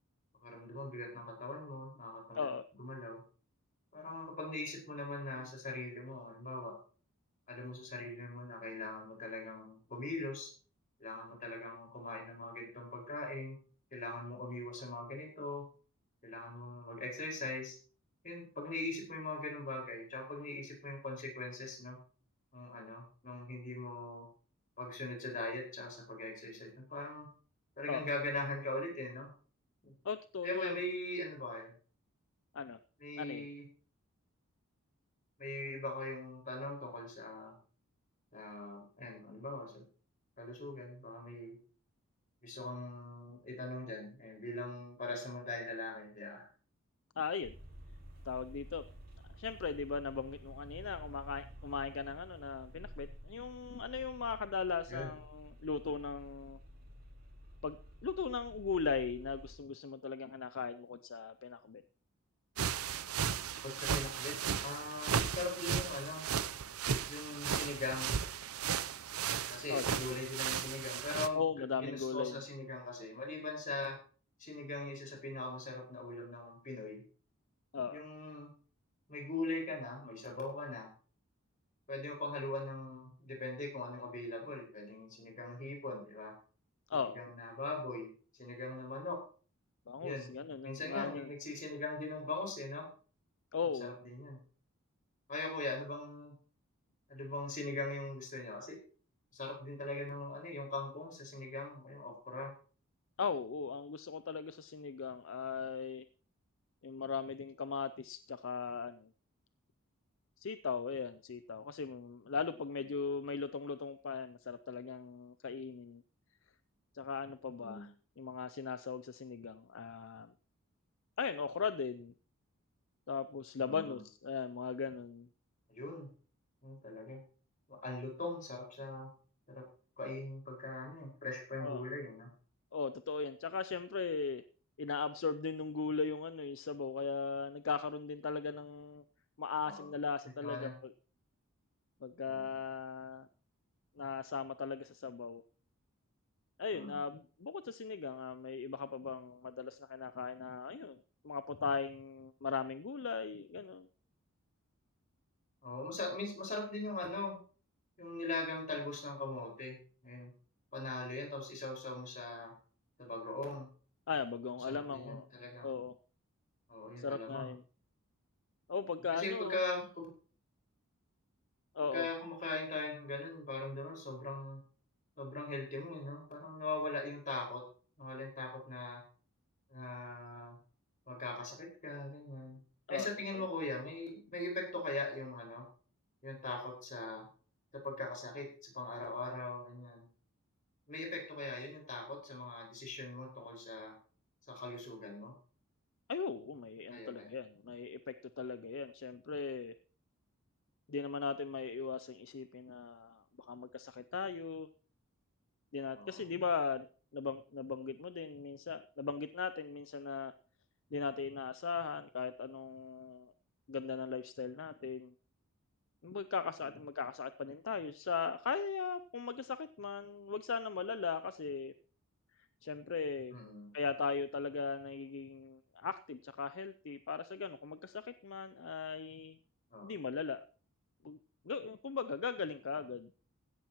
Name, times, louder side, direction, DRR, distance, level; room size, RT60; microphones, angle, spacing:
voice 1, 0.4-2.5 2.8-3.2 3.9-6.7 7.5-10.5 11.0-13.6 13.9-15.6 16.2-17.8 18.2-22.0 22.5-24.3 24.8-27.3 27.8-29.3 29.8-29.9 30.4-31.7 33.0-33.6 35.4-37.5 38.3-39.8 40.4-41.6 42.4-46.5 54.9-55.1 63.6-66.3 67.1-68.1 69.5-71.4 71.8-74.0 74.4-77.0 77.9-78.5 79.1-80.9 81.9-86.3 86.9-89.2 90.0-90.3 90.6-92.9 93.8-94.4 95.3-96.3 97.1-98.8 99.3-102.5 117.6-117.9 123.6-124.0 125.7-126.1 126.6-127.2 127.7-129.1 129.5-129.6 130.0-132.3 139.6-139.9 140.4-140.7 142.3-142.5 146.7-147.0 155.6-157.4 158.0-160.3 160.7-162.5 163.0-163.7 164.7-165.7 166.7-167.5 169.1-170.1 171.9-174.6 175.2-177.6 178.0-179.0 179.7-180.6 181.1-182.6 182.9-185.7 186.2-187.3 187.7-190.0 190.9-193.9 194.5-195.3 196.9-197.3 205.9-206.2 216.6-216.7 223.3-223.7 229.7-229.9, left 2 dB, 35° left, 0 dB, 5.2 m, -41 dB
voice 2, 30.0-30.8 32.5-32.8 33.2-33.5 47.2-47.6 48.3-48.8 49.3-56.6 57.6-57.8 58.0-61.8 69.7-70.2 71.3-72.4 77.7-78.0 86.9-87.2 89.9-91.3 93.5-93.9 103.2-106.0 106.8-109.1 110.4-116.0 116.9-117.9 118.2-120.3 121.2-122.1 123.1-125.3 131.6-131.8 132.7-134.4 134.8-139.0 139.4-140.9 142.0-143.3 144.0-145.4 146.6-153.9 164.1-165.3 165.6-166.0 167.0-167.6 168.7-169.6 171.7-172.1 182.9-183.5 196.1-199.7 200.9-204.7 205.7-206.9 207.1-210.3 210.9-213.3 213.7-215.1 216.0-221.7 222.6-223.3 223.7-229.4 229.8-230.4 231.0-231.2 231.5-233.1, left 5 dB, 60° left, 13 dB, 0.5 m, -38 dB
sound 1, 47.4-59.6, equal, 45° right, 5.8 m, -52 dB
sound 2, 62.6-71.3, right 7 dB, 80° right, 0.7 m, -36 dB
16.0 x 12.5 x 3.0 m, 0.39 s
head